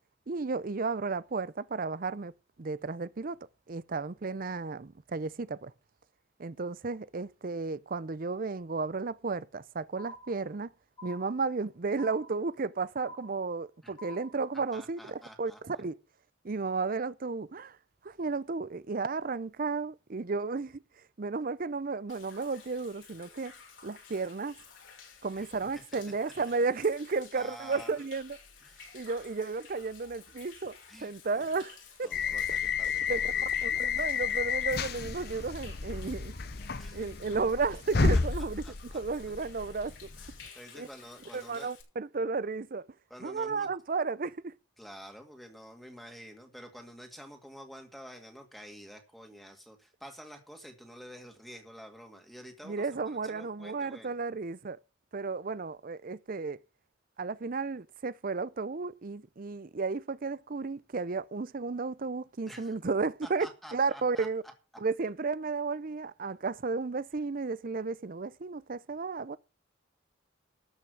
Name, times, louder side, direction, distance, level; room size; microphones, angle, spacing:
voice 1, 0.3-2.3 2.6-3.4 3.7-5.7 6.4-10.7 11.0-16.0 16.4-17.8 18.0-20.8 21.2-23.5 23.8-24.6 25.2-28.4 28.9-32.3 33.1-33.3 33.6-36.3 36.9-38.6 38.9-40.1 40.7-40.9 41.3-42.8 43.2-44.5 52.6-54.8 55.1-56.6 57.2-64.4 64.8-69.4, right 4 dB, 45° right, 0.6 m, -33 dB
sound 1, 10.0-10.7 11.0-11.7 12.0-12.7 13.0-13.7 14.0-14.7, equal, 20° left, 2.0 m, -48 dB
voice 2, 14.7-15.6 25.3-25.5 27.4-28.1 28.6-28.9 30.9-31.5 32.0-33.8 36.8-37.0 38.9-39.0 40.2-41.7 43.1-43.7 44.8-54.1 62.5-62.8 63.2-64.3, equal, ahead, 2.0 m, -49 dB
Human voice / Rain / Stream, 22.1-41.8, left 6 dB, 70° left, 6.1 m, -53 dB
sound 2, 32.1-40.5, left 5 dB, 50° left, 0.8 m, -31 dB
13.0 x 5.9 x 8.0 m
head